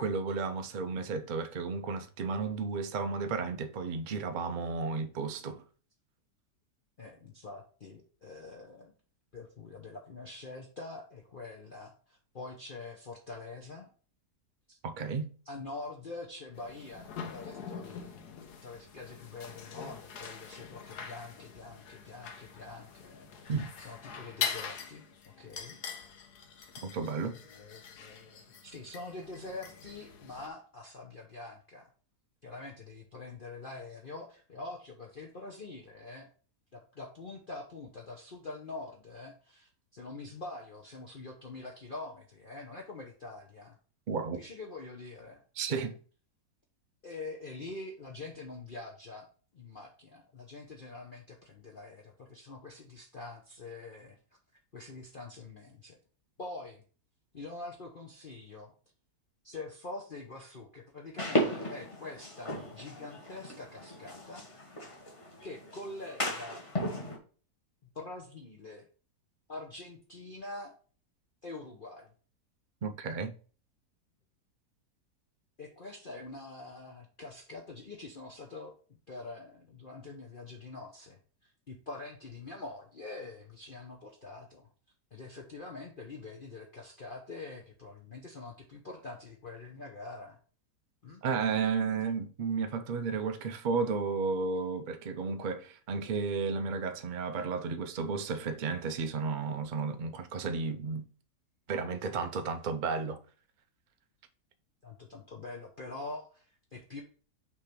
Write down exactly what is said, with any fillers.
quello volevamo stare un mesetto perché comunque una settimana o due stavamo dai parenti e poi giravamo il posto. Eh, infatti, eh, per cui vabbè, la prima scelta è quella. Poi c'è Fortaleza, Ok? a nord c'è Bahia, che mi ha detto tra le spiagge più belle del mondo, quelle sei proprio bianche, bianche, bianche, bianche, sono tipo dei deserti, ok? Molto bello. Eh, eh, sì, sono dei deserti ma a sabbia bianca. Chiaramente devi prendere l'aereo e occhio perché il Brasile, eh, da, da punta a punta, dal sud al nord, eh, se non mi sbaglio, siamo sugli ottomila chilometri, eh, non è come l'Italia. Wow. Capisci che voglio dire? Sì. E, e lì la gente non viaggia in macchina, la gente generalmente prende l'aereo perché ci sono queste distanze, queste distanze immense. Poi ti do un altro consiglio, c'è il Foz de Iguazú, che praticamente è questa gigantesca cascata che collega Brasile, Argentina e Uruguay. Ok. E questa è una cascata. Io ci sono stato per- durante il mio viaggio di nozze. I parenti di mia moglie mi ci hanno portato. Ed effettivamente lì vedi delle cascate che probabilmente sono anche più importanti di quelle del Niagara. Mm? Eh, mi ha fatto vedere qualche foto perché comunque anche la mia ragazza mi aveva parlato di questo posto. Effettivamente sì, sono, sono un qualcosa di veramente tanto tanto bello. Tanto tanto bello, però è più,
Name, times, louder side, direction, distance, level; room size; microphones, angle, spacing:
voice 1, 0.0-5.6 14.8-15.3 23.5-23.7 26.8-27.4 44.1-44.4 45.6-45.9 72.8-73.3 91.2-101.0 101.7-103.2, right 5 dB, 80° right, 0.4 m, -33 dB
voice 2, 7.0-8.9 9.3-13.9 14.7-14.8 15.5-25.8 27.3-31.9 32.4-36.3 36.7-43.8 44.3-45.4 45.7-45.9 47.0-49.3 49.5-54.2 54.5-56.0 56.4-56.8 57.3-58.7 59.4-64.5 64.8-64.9 65.4-66.6 67.9-68.9 69.5-70.7 71.4-72.1 75.6-84.7 85.1-90.4 91.0-91.2 104.8-107.0, left 3 dB, 40° left, 0.9 m, -45 dB
sound 1, 16.5-30.5, left 7 dB, 75° left, 1.4 m, -43 dB
sound 2, 61.2-67.2, equal, 20° left, 1.6 m, -35 dB
6.0 x 3.3 x 5.8 m
omnidirectional pair, 1.8 m